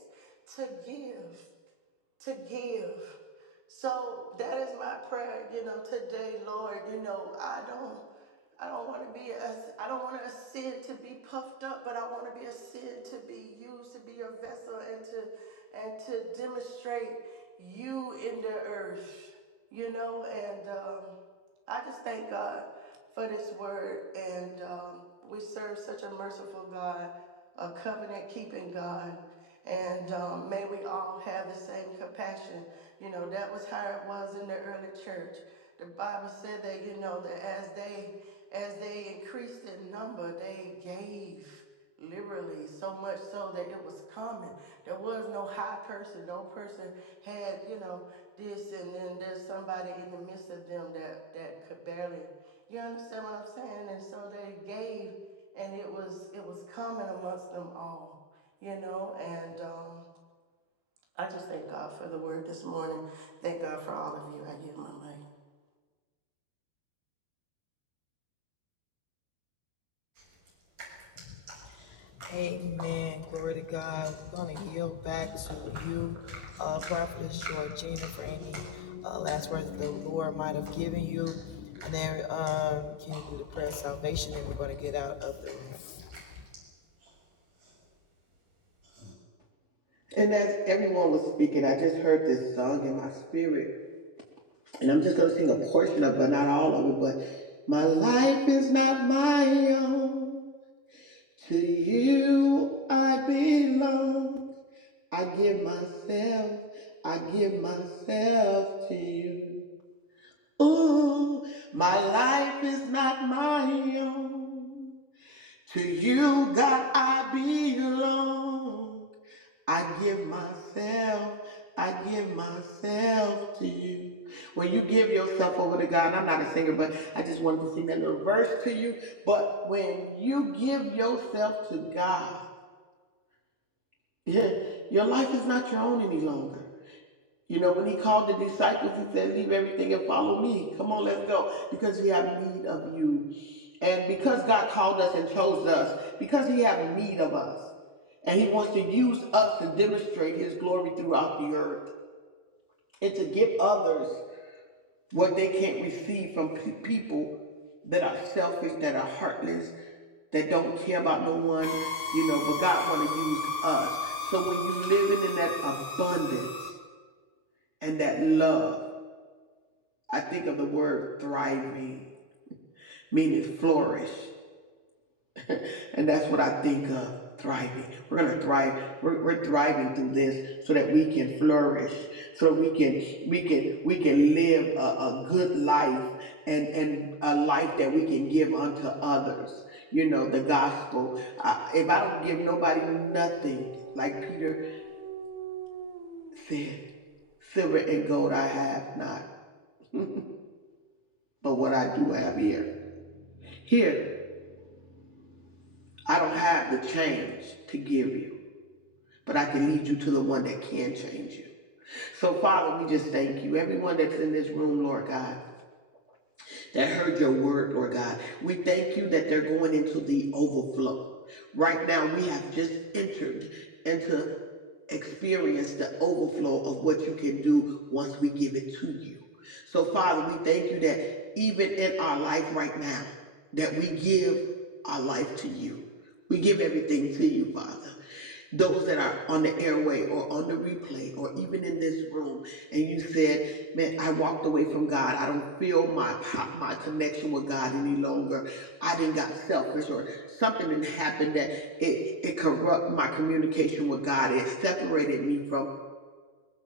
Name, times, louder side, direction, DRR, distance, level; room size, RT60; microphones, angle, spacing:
voice 1, 0.0-1.5 2.2-3.2 3.7-8.3 8.6-19.4 19.7-21.1 21.7-27.1 27.6-29.2 29.5-41.6 42.0-55.1 55.5-58.1 58.6-60.0 61.2-65.3, right 4 dB, 90° right, 3 dB, 5.8 m, -39 dB
sound 1, 70.2-89.1, right 2 dB, 45° right, 7.8 m, -48 dB
voice 2, 72.3-86.1, left 10 dB, 80° left, 10 dB, 3.4 m, -34 dB
voice 3, 90.1-93.7 94.8-97.4 97.7-100.4 100.9-104.5 105.1-109.6 110.6-114.9 115.2-119.4 119.7-132.4 134.3-137.0 137.5-147.5 148.2-151.8 153.0-154.2 155.1-157.3 157.8-159.9 160.3-166.7 167.8-168.8 170.1-172.0 172.8-174.3 175.4-177.1 177.4-193.7 193.9-194.8 196.4-196.8 197.4-199.2 199.9-200.2 201.4-202.6 203.4-204.0 206.0-208.3 209.3-211.5 211.8-215.4 216.4-221.0 221.3-224.3 224.9-229.1 229.4-233.1 233.5-234.4 234.8-235.8 236.3-255.6, right 1 dB, 20° right, -2 dB, 2.3 m, -27 dB
sound 2, 161.6-166.7, left 4 dB, 30° left, 2.7 m, -34 dB
sound 3, 192.7-196.7, right 3 dB, 60° right, 2.0 m, -40 dB
23.0 x 23.0 x 7.5 m, 1.5 s
omnidirectional pair, 5.2 m